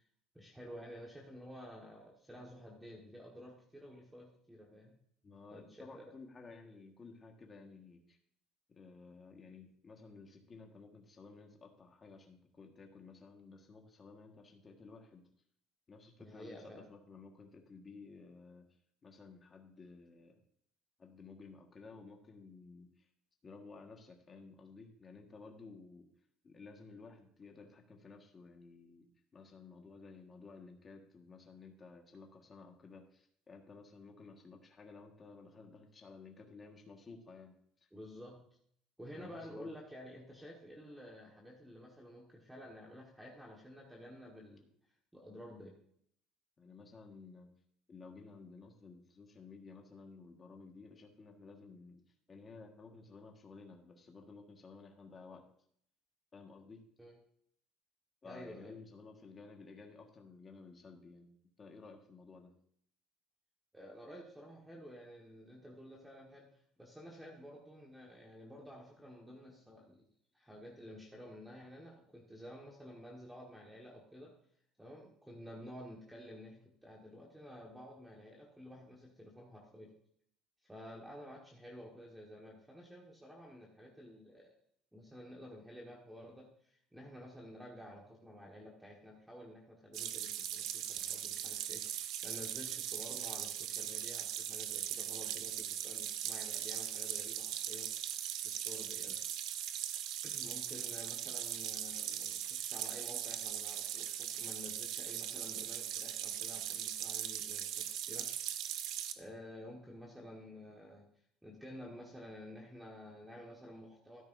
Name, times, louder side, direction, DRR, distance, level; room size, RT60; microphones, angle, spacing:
voice 1, 0.3-5.0 5.5-6.1 16.2-16.8 37.9-38.4 39.0-44.7 45.1-45.8 57.0-57.2 58.2-58.7 63.7-66.5 66.8-70.0 70.3-74.3 74.8-79.9 80.7-84.5 84.9-97.9 98.4-99.2 100.2-108.7 109.1-111.1 111.4-114.2, equal, 5° right, -2 dB, 1.5 m, -51 dB
voice 2, 5.2-8.2 8.7-15.2 15.9-18.7 19.0-20.4 21.0-23.1 23.4-26.1 26.4-29.1 29.3-37.5 39.1-39.7 46.6-47.5 47.9-52.0 52.3-55.5 56.3-56.8 58.2-62.5 98.7-99.2, left 4 dB, 25° left, 2 dB, 1.5 m, -54 dB
sound 1, 89.9-109.1, right 11 dB, 65° right, 0.8 m, -39 dB
13.0 x 10.0 x 2.6 m, 0.65 s
cardioid pair, 145°, 0 cm